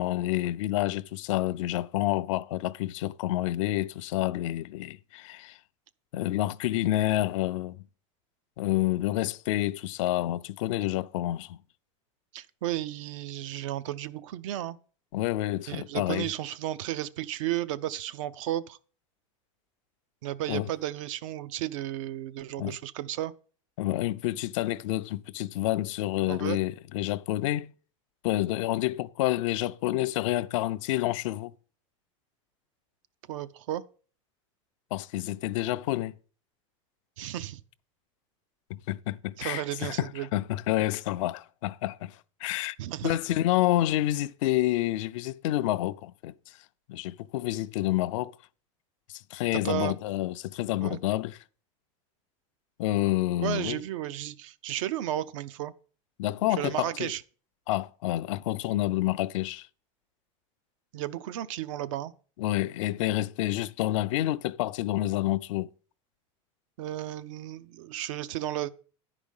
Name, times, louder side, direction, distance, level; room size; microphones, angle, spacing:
voice 1, 0.0-5.6 6.1-7.8 8.6-11.6 15.1-16.3 20.5-20.7 22.6-22.8 23.8-27.7 28.2-31.5 34.9-36.1 38.7-42.2 42.4-42.8 43.0-46.3 46.9-48.3 49.1-51.4 52.8-53.8 56.2-57.1 57.7-59.7 62.4-65.7, left 15 dB, 75° left, 0.4 m, -28 dB
voice 2, 12.3-14.8 15.7-18.8 20.2-23.3 26.3-26.6 33.3-33.8 37.2-37.6 39.4-40.3 42.8-43.2 49.5-49.9 50.8-51.0 53.4-55.7 56.6-57.2 60.9-62.1 66.8-68.7, right 13 dB, 80° right, 0.5 m, -33 dB
10.5 x 4.9 x 5.4 m
supercardioid pair, 120°, 16 cm